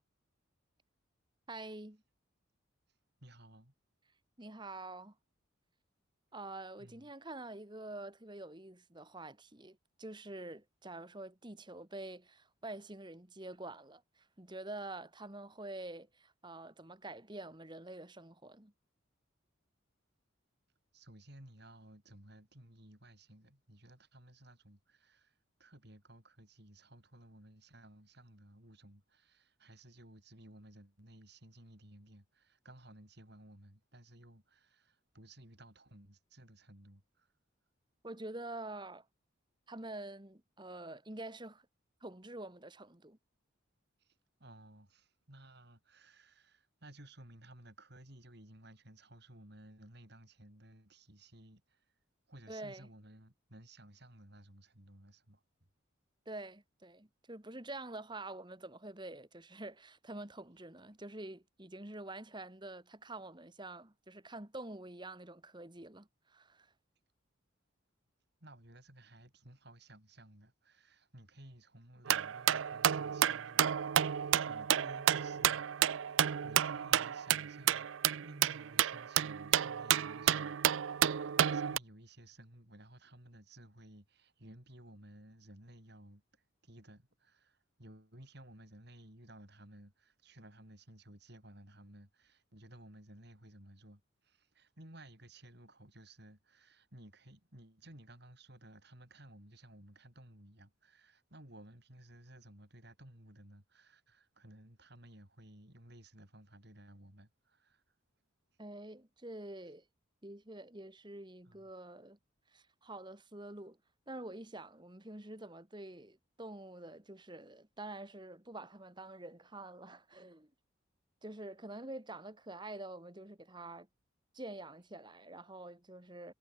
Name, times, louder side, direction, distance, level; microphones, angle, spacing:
voice 1, 1.5-2.0 4.4-5.1 6.3-18.7 38.0-39.1 39.7-41.7 42.0-43.2 52.5-52.9 56.3-66.7 108.6-109.8 110.2-112.2 112.5-113.8 114.1-120.5 121.2-123.9 124.3-126.3, right 2 dB, 20° right, 1.7 m, -47 dB
voice 2, 3.2-3.7 6.8-7.1 20.9-37.3 44.0-44.1 44.4-51.8 52.3-55.4 68.4-81.1 81.5-86.2 86.6-107.8 111.4-111.7, right 1 dB, 50° right, 5.1 m, -57 dB
sound 1, 72.1-81.8, right 10 dB, 70° right, 0.4 m, -31 dB
head